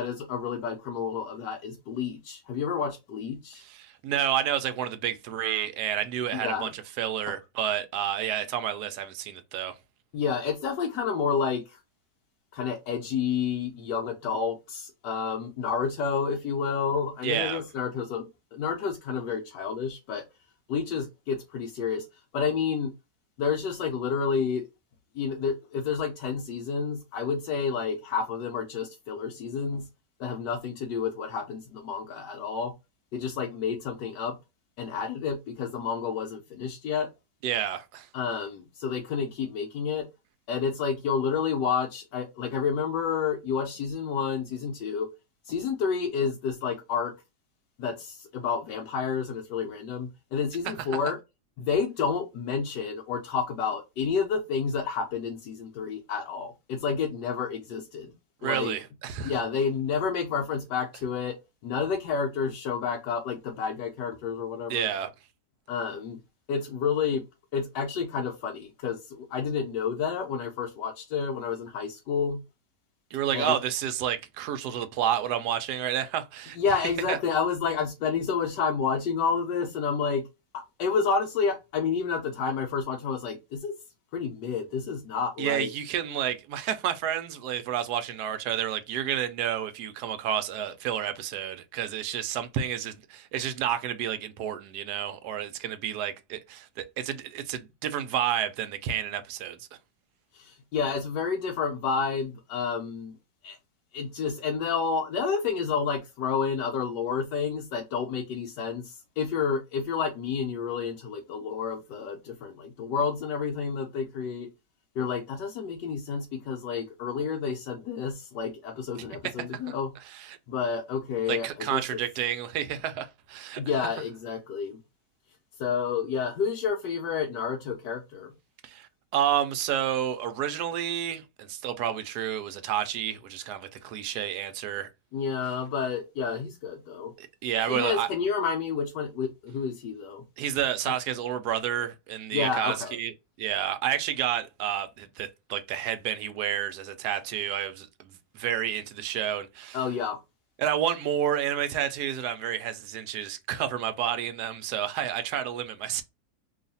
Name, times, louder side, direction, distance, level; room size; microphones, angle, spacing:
voice 1, 0.0-3.6 6.3-6.7 10.1-11.8 12.5-20.2 20.7-22.1 22.3-22.9 23.4-24.7 25.1-29.8 30.2-32.7 33.1-34.4 34.8-37.1 38.1-40.1 40.5-45.1 45.4-47.1 47.8-51.2 51.6-58.1 58.4-58.7 59.2-61.3 61.6-64.9 65.7-66.2 66.5-67.2 67.5-72.4 73.3-73.6 76.5-80.2 80.5-83.7 84.1-85.7 100.3-103.1 103.4-103.6 103.9-114.5 115.0-119.9 120.5-121.8 123.6-124.8 125.6-128.3 135.1-137.1 137.6-140.2 142.3-143.0 149.7-150.2, left 6 dB, 85° left, 1.3 m, -30 dB
voice 2, 3.6-9.7 17.2-17.6 37.4-38.1 50.6-51.0 58.4-59.3 64.7-65.1 73.1-76.6 77.1-77.2 85.4-99.6 119.0-119.7 120.0-120.4 121.3-123.6 128.6-134.9 137.2-138.1 140.4-143.1 143.4-149.8 150.6-156.0, right 10 dB, 75° right, 1.1 m, -30 dB
3.1 x 2.4 x 3.9 m
omnidirectional pair, 1.8 m